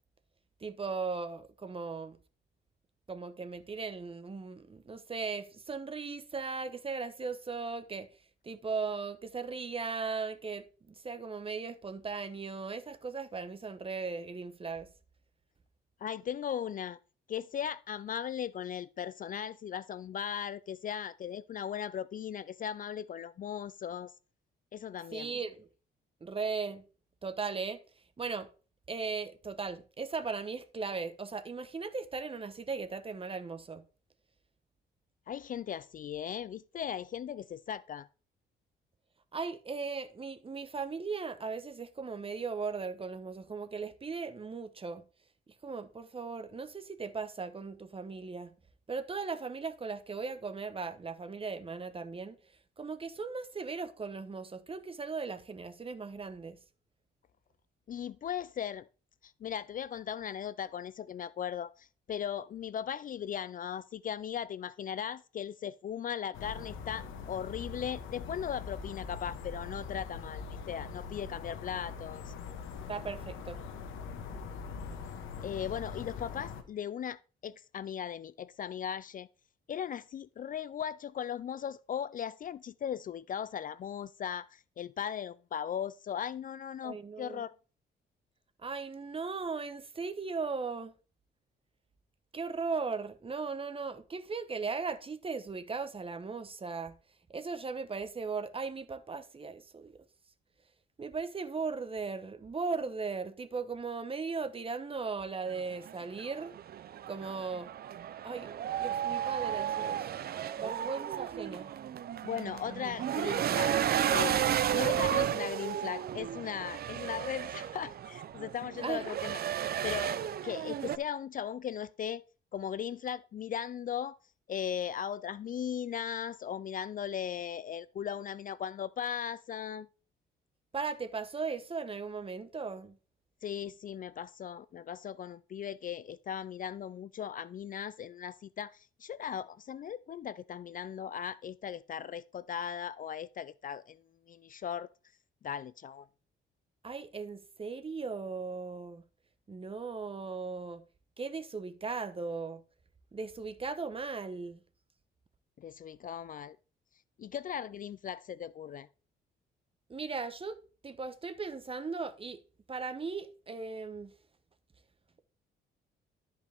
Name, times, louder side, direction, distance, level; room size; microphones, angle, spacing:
voice 1, 0.6-2.2 3.1-8.1 8.4-14.9 25.1-25.7 26.2-26.9 27.2-27.8 28.2-28.5 28.9-33.8 39.3-45.0 45.6-48.5 48.9-52.4 52.8-56.6 72.9-73.6 86.8-87.4 88.6-90.9 92.3-96.9 97.3-100.0 101.0-106.5 107.1-107.7 108.2-108.5 108.8-110.3 110.6-111.7 118.8-119.1 130.7-133.0 146.8-149.0 149.5-150.8 151.2-152.6 153.1-154.6 159.9-160.6 160.8-162.4 162.7-164.1, right 4 dB, 30° right, 1.0 m, -37 dB
voice 2, 16.0-17.0 17.3-24.1 24.7-25.3 35.3-38.1 57.9-58.9 59.2-72.3 75.4-79.3 79.7-87.5 112.2-113.8 114.1-120.2 120.4-122.2 122.5-124.2 124.5-129.9 133.4-144.0 144.3-144.9 145.4-146.1 155.6-156.6 157.2-158.9, left 9 dB, 45° left, 0.4 m, -38 dB
sound 1, 66.3-76.6, left 5 dB, 90° left, 1.3 m, -42 dB
sound 2, 105.5-121.0, right 10 dB, 50° right, 0.5 m, -33 dB
13.0 x 5.1 x 3.5 m
cardioid pair, 90°, 20 cm